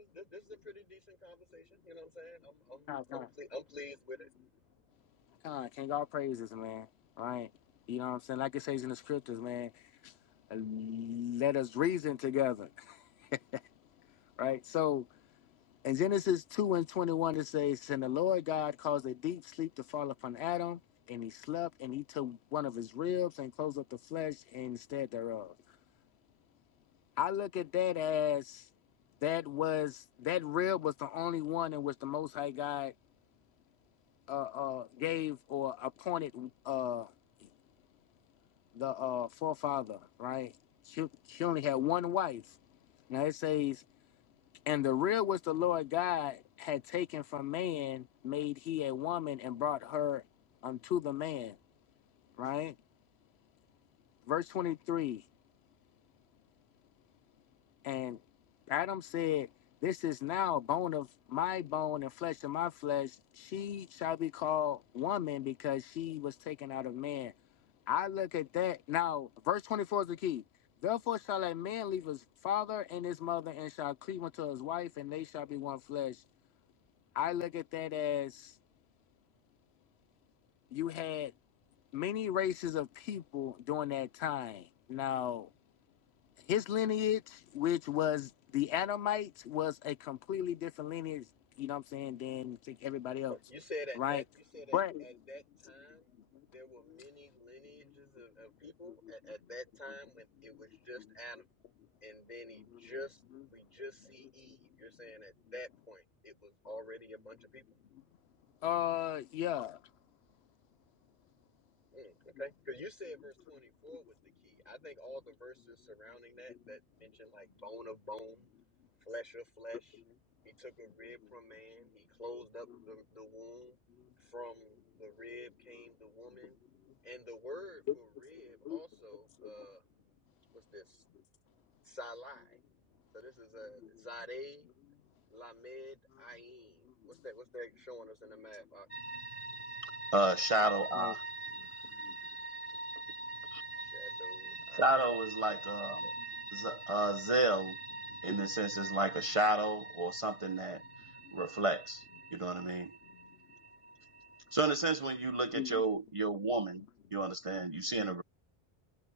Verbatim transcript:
this, this is a pretty decent conversation. You know what I'm saying? I'm I'm, Con, con. I'm, ple- I'm pleased with it. Con, can God praises, man. Right? You know what I'm saying? Like it says in the scriptures, man. Let us reason together. Right? So in Genesis two and twenty-one, it says, and the Lord God caused a deep sleep to fall upon Adam, and he slept, and he took one of his ribs and closed up the flesh instead thereof. I look at that as that was that rib was the only one in which the Most High God uh, uh, gave or appointed uh, the uh, forefather, right? She, she only had one wife. Now it says, and the rib which the Lord God had taken from man made he a woman and brought her unto the man, right? Verse twenty-three. And Adam said, this is now bone of my bone and flesh of my flesh. She shall be called woman because she was taken out of man. I look at that. Now, verse twenty-four is the key. Therefore shall a man leave his father and his mother and shall cleave unto his wife, and they shall be one flesh. I look at that as you had many races of people during that time. Now, his lineage, which was the Adamites, was a completely different lineage, you know what I'm saying, than everybody else. You said at right? That, you said but, at, at that time, there were many lineages of, of people at, at that time when it was just Adam. And then he just, we just see Eve. You're saying at that point, it was already a bunch of people? Uh, yeah. Mm, okay, because you said verse twenty-four was the key. I think all the verses surrounding that, that mention like bone of bone, flesh of flesh. He took a rib from man. He closed up the, the womb. From the rib came the woman. And the word for rib also, uh, what's this? Salai. So this is a Zadeh Lamed Ayin. What's that? What's that showing us in the map? Uh, shadow eye. Shadow is like a, a zeal in the sense it's like a shadow or something that reflects. You know what I mean? So in a sense, when you look at your your woman, you understand, you see in a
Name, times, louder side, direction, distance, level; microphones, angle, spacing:
voice 1, 0.0-4.3 93.3-96.1 96.5-101.4 102.0-103.2 103.5-107.7 111.9-114.2 114.4-118.5 119.0-120.0 120.4-123.8 124.2-126.6 127.0-129.8 130.5-131.0 131.8-132.6 133.1-134.7 135.3-138.9 143.8-145.1 146.0-146.1, left 1 dB, 40° left, 6.4 m, -49 dB
voice 2, 2.9-3.3 5.4-6.9 7.2-7.5 7.9-10.1 10.5-13.0 13.3-13.6 14.4-15.1 15.8-20.8 21.1-25.5 27.2-28.7 29.2-32.9 34.3-37.1 38.7-40.5 40.8-42.6 43.1-43.8 44.7-50.2 50.6-51.6 52.4-52.7 54.3-55.2 57.8-58.2 58.7-59.5 59.8-67.3 67.9-70.4 70.8-76.2 77.1-78.6 80.7-81.3 81.9-85.5 86.5-91.3 91.6-93.4 94.0-94.2 94.7-95.0 108.6-109.8 128.6-128.8 129.4-129.5 141.0-141.1 142.0-142.1 148.3-148.4 155.5-155.8, left 11 dB, 90° left, 0.9 m, -34 dB
sound 1, 138.9-155.9, right 2 dB, 65° left, 6.8 m, -44 dB
voice 3, 140.1-141.2 143.5-143.6 144.8-146.0 146.5-147.8 148.2-150.8 151.3-152.0 152.3-153.0 154.5-156.8 157.1-158.2, right 2 dB, 35° right, 1.1 m, -31 dB
omnidirectional pair, 1.0 m